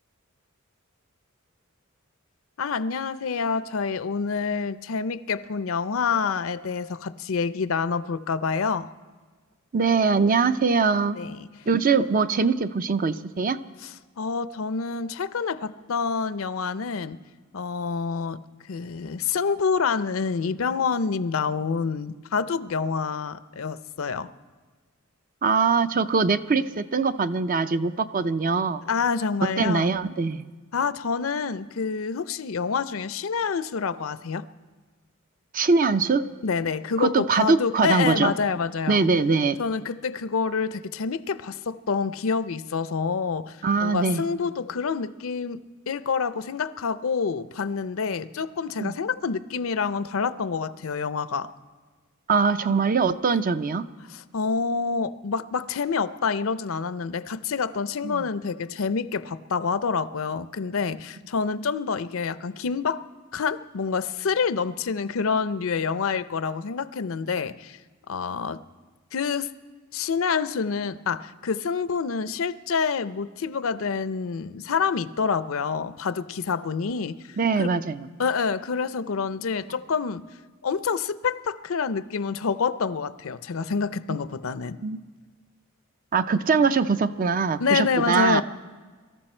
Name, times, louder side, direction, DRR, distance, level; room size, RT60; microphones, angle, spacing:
voice 1, 2.6-8.9 11.1-11.5 13.8-17.2 17.5-18.4 18.7-24.3 28.9-29.9 30.7-34.5 36.4-39.1 39.6-45.6 45.9-51.5 54.1-67.8 68.1-68.6 69.1-69.5 69.9-77.7 78.2-80.2 80.6-84.8 87.6-88.4, left 5 dB, 70° left, 14 dB, 0.5 m, -27 dB
voice 2, 9.7-11.2 11.7-13.6 25.4-28.8 29.4-30.5 35.5-36.2 37.0-38.3 38.9-39.6 43.6-44.2 48.8-48.9 52.3-53.9 58.0-58.2 77.4-78.1 84.8-85.0 86.1-88.4, right 4 dB, 40° right, 11 dB, 0.5 m, -22 dB
24.0 x 13.5 x 4.4 m, 1.4 s
head